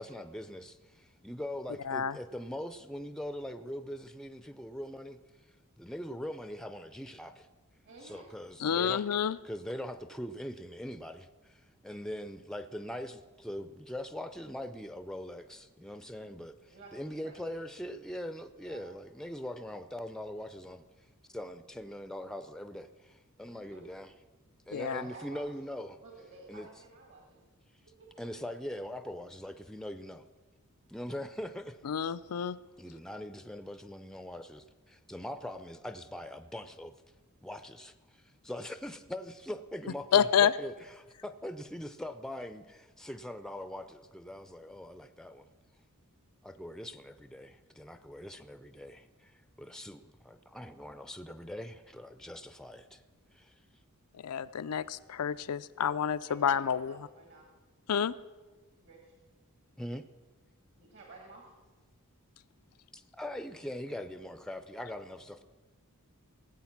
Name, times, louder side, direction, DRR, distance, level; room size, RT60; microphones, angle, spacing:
voice 1, 0.0-5.2 5.8-7.5 8.0-9.1 9.4-20.8 21.3-24.1 24.7-26.0 26.5-26.7 28.2-30.2 30.9-31.8 32.8-36.9 37.4-45.5 46.4-53.0 53.3-53.6 59.8-60.1 62.9-65.4, left 1 dB, 5° left, 10 dB, 0.4 m, -42 dB
voice 2, 1.9-2.2 8.6-9.4 24.7-25.0 31.9-32.6 40.1-40.5 54.2-56.9 57.9-58.1, left 8 dB, 90° left, 15 dB, 0.5 m, -28 dB
voice 3, 7.8-8.3 16.4-17.6 18.6-18.9 23.5-23.8 24.8-25.4 26.0-27.4 56.3-57.5 58.8-59.1 60.8-61.5, right 3 dB, 60° right, 1 dB, 1.8 m, -52 dB
17.5 x 7.9 x 5.9 m, 1.3 s
head